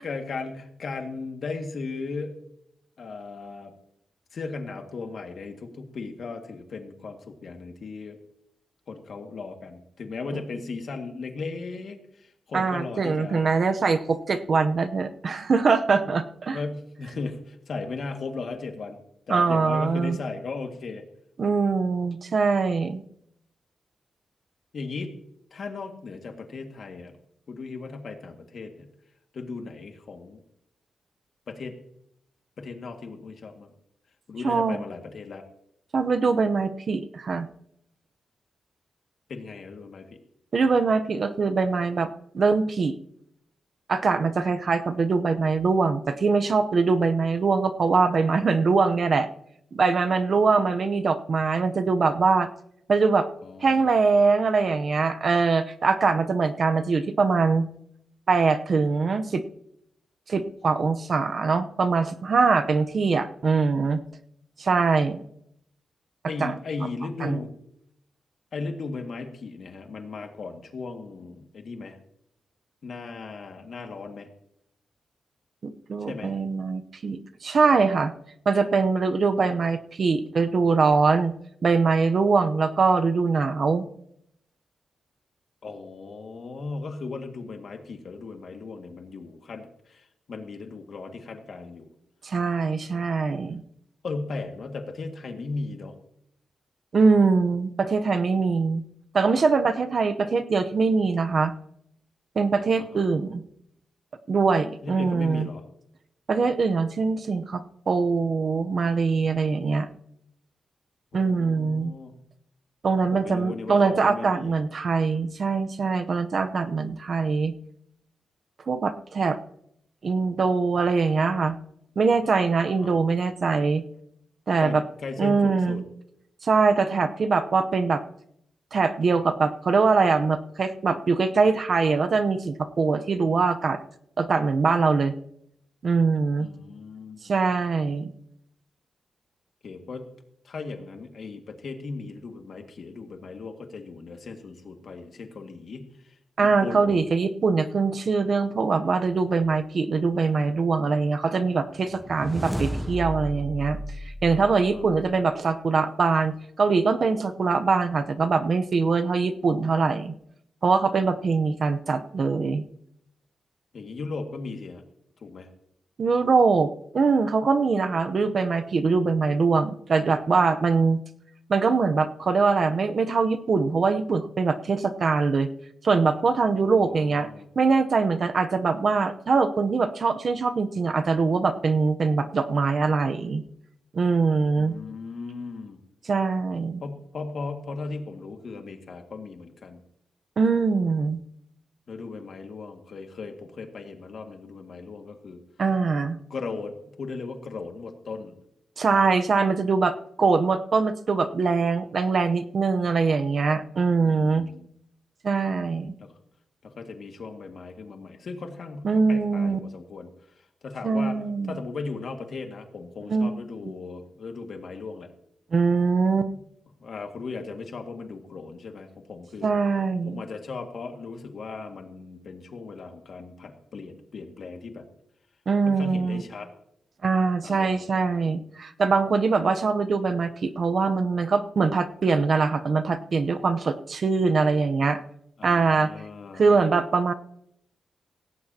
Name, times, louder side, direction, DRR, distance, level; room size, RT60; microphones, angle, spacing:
voice 1, 0.0-2.3 3.0-3.7 4.3-8.2 8.9-13.4 16.5-19.0 19.3-21.0 24.7-25.1 25.5-27.1 27.5-28.9 29.3-30.4 31.5-31.8 32.6-33.7 34.3-35.5 39.3-40.2 53.4-54.0 66.3-67.5 68.5-72.0 72.8-74.3 76.1-76.4 85.6-91.9 94.0-96.0 102.7-103.1 104.8-105.6 111.1-112.1 113.1-114.5 122.8-123.0 124.6-125.8 136.4-137.2 139.6-140.0 140.4-145.9 146.4-147.0 154.7-155.1 163.7-164.8 165.2-165.5 168.1-168.5 176.6-177.5 184.6-185.8 186.8-189.8 191.9-195.4 196.3-198.4 204.0-204.7 206.0-206.1 206.6-211.2 211.5-215.1 216.3-216.4 216.8-219.5 220.1-224.9 225.7-226.5 227.4-228.5 235.4-236.6, left 4 dB, 55° left, 4 dB, 2.0 m, -37 dB
voice 2, 12.5-16.6 19.3-20.2 21.4-23.0 34.4-34.8 35.9-37.5 40.5-42.1 42.3-43.0 43.9-49.3 49.7-52.5 52.9-53.3 53.6-57.7 58.3-59.4 60.3-64.0 64.6-65.2 66.4-66.5 67.2-67.4 75.6-78.1 78.5-81.3 81.6-83.9 92.2-93.6 96.9-98.8 99.1-101.5 102.4-103.4 104.3-105.5 106.3-109.9 111.1-111.9 112.8-117.5 118.7-119.4 120.0-121.6 122.0-123.8 124.5-124.8 125.2-125.8 126.4-128.0 128.7-133.8 134.2-135.1 135.8-136.5 137.2-138.1 146.4-153.8 154.2-160.1 160.6-162.6 166.0-171.0 171.5-175.5 175.8-177.3 177.6-183.4 183.9-184.8 186.1-186.8 190.4-191.2 195.6-196.2 198.8-204.5 205.2-205.9 208.8-209.6 210.8-211.5 213.1-213.4 215.5-216.3 219.4-220.2 225.5-226.2 227.0-235.0 235.4-235.9 236.4-237.1, right 4 dB, 45° right, 9 dB, 0.8 m, -23 dB
sound 1, 151.9-155.2, equal, 5° right, 0.7 m, -33 dB
17.5 x 16.5 x 2.9 m, 0.75 s
wide cardioid pair, 155°, 0 cm